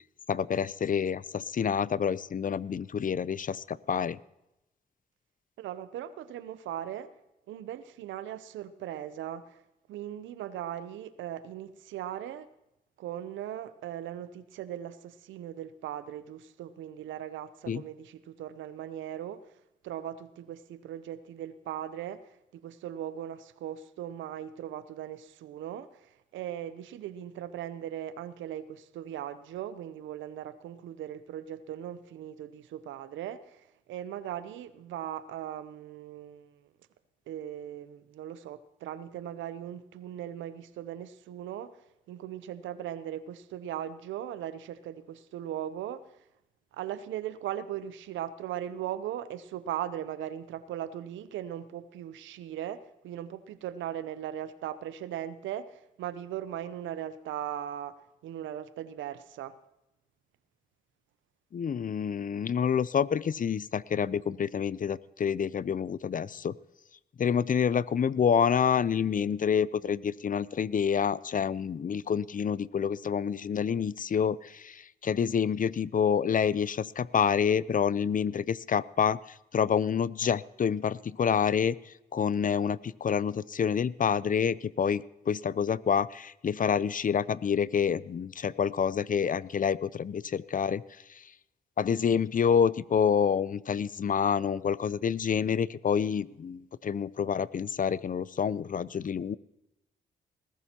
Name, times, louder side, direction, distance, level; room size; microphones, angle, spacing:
voice 1, 0.3-4.2 17.7-17.8 61.5-66.6 67.2-79.2 79.5-90.8 91.1-91.2 91.8-99.4, left 7 dB, 45° left, 0.5 m, -28 dB
voice 2, 5.6-7.1 7.5-9.6 9.9-12.5 13.0-19.5 19.8-36.7 37.3-41.8 42.1-46.1 46.7-58.0 58.2-59.5, right 11 dB, 80° right, 0.7 m, -39 dB
20.5 x 14.0 x 2.9 m
supercardioid pair, 45°, 19 cm